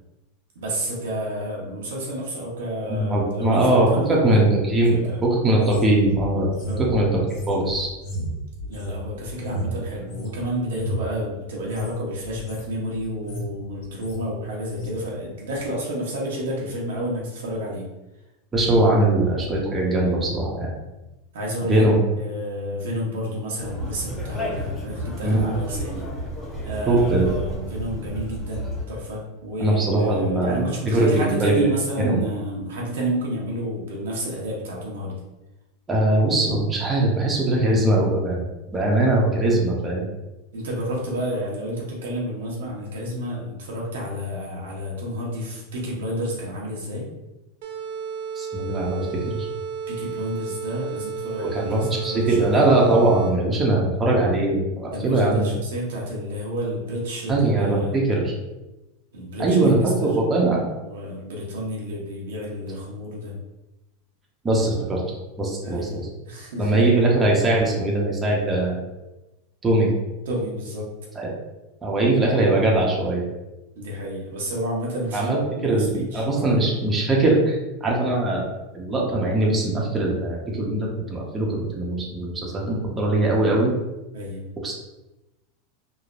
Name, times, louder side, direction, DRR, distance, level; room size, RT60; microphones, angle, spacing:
voice 1, 0.5-4.4 4.6-5.2 6.6-6.9 8.7-17.9 21.3-21.9 22.2-26.1 26.6-35.1 40.5-47.0 49.9-52.7 54.9-58.0 59.1-60.3 60.7-63.3 65.6-66.0 66.3-66.8 70.3-70.9 73.7-76.6 84.1-84.4, equal, 85° right, -4 dB, 0.9 m, -30 dB
voice 2, 2.9-4.9 5.2-6.5 6.8-7.2 7.5-7.9 18.5-20.7 21.7-21.9 25.2-25.5 26.9-27.3 29.6-31.7 32.0-32.2 35.9-38.4 38.7-40.0 48.3-49.4 51.4-55.5 57.3-58.3 59.4-60.7 64.4-65.0 65.4-66.0 66.6-68.7 69.6-69.9 71.2-71.3 71.8-73.2 75.1-78.5 78.7-83.7 84.6-84.8, right 2 dB, 20° right, -3 dB, 0.7 m, -21 dB
sound 1, 5.6-10.3 10.7-11.1 11.6-11.9 12.2-12.7 13.0-13.6 13.8-14.2 14.7-14.9, equal, 60° left, 1.3 m, -33 dB
Conversation, 23.6-28.9, right 1 dB, 15° left, 1.2 m, -32 dB
sound 2, 47.6-53.6, right 6 dB, 70° right, 0.5 m, -32 dB
3.1 x 2.0 x 2.5 m, 1.0 s
supercardioid pair, 125°, 0 cm